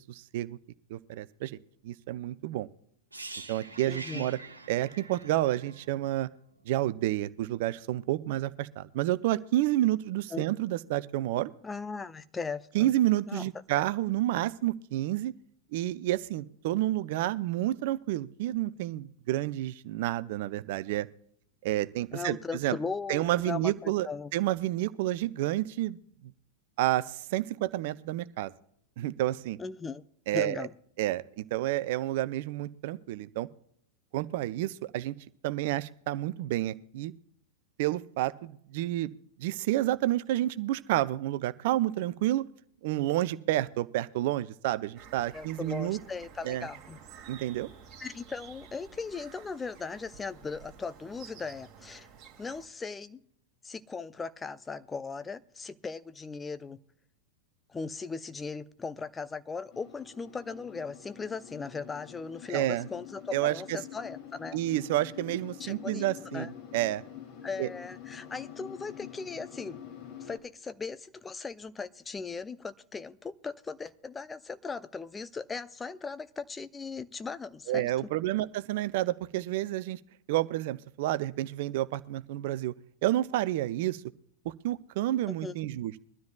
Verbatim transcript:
sossego que que oferece pra gente, isso é muito bom. Então aqui a gente Uhum. mora eh, aqui em Portugal a gente chama de aldeia, os lugares que são um pouco mais afastados, mas eu tô a quinze minutos do Hum. centro da cidade que eu moro Ah, é perto. quinze minutos Não, de tá carro, no máximo quinze, e e assim, tô num lugar muito tranquilo, que não tem grandes nada na verdade, é é tem por Não é um exe por trânsito exemplo, tem uma louco, não é uma vinícola coisa tem uma vinícola gigante a cento e cinquenta metros da minha casa. Então assim, Uhum, eh legal. é, então é é um lugar mesmo muito tranquilo. Então, quanto a isso, a gente também acha que tá muito bem aqui, pelo fato de de ser exatamente o que a gente buscava, um lugar calmo, tranquilo, um longe perto ou perto longe, sabe, a gente tá a Perto, quinze longe, minutos sei, tá é, legal. entendeu? Então, eu entendi, então na verdade, assim, a dra a tua dúvida é: "Não sei se compro a casa agora, se pego o dinheiro consigo esse dinheiro e compro a casa agora ou continuo pagando aluguel", é simples assim, na verdade o no final das É, contas a tua eu acho que balança é é só essa, né. isso, eu acho que é mesmo Chegou simples nisso, assim. né. É. E É, aí tu vai ter que, assim, tu vai ter que saber se tu consegue juntar esse dinheiro, em quanto tempo, pra tu poder dar essa entrada, pelo visto é a só a entrada que tá te te barrando, É, o certo? problema tá sendo a entrada, porque às vezes a gente igual por exemplo, você falou: "Ah, de repente vender o apartamento no Brasil", eu não faria isso, porque o câmbio é muito Uhum. injusto.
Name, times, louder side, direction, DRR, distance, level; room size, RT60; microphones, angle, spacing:
voice 1, 0.1-0.6 0.9-1.5 1.8-2.7 3.5-4.4 4.7-6.3 6.7-11.5 12.7-15.3 15.7-21.1 21.6-22.8 23.1-26.0 26.8-28.5 29.0-29.6 30.3-30.7 31.0-33.5 34.1-35.2 35.4-37.1 37.8-39.1 39.4-42.4 42.8-46.0 46.4-46.7 47.3-47.7 62.5-62.9 63.3-63.8 64.5-67.0 67.6-67.7 77.7-80.0 80.3-82.7 83.0-84.0 84.4-85.9, right 15 dB, 50° right, 16 dB, 0.5 m, -30 dB
sound 1, 3.1-7.0 7.2-7.4, right 3 dB, 80° right, 1.5 m, -45 dB
voice 2, 3.9-4.2 10.3-10.4 11.6-12.9 13.3-13.5 22.1-24.3 29.6-30.0 30.3-30.7 45.3-47.0 48.0-52.1 52.4-53.2 53.6-56.8 57.7-64.6 65.6-66.1 66.3-66.5 67.4-69.8 70.2-77.9 85.4-85.6, left 4 dB, 15° left, 12 dB, 0.6 m, -38 dB
sound 2, 45.0-52.7, right 7 dB, 30° right, 2.1 m, -52 dB
sound 3, 59.7-70.4, left 10 dB, 40° left, 2.5 m, -46 dB
23.0 x 12.5 x 2.3 m, 0.67 s
figure-of-eight pair, 90°, 0 cm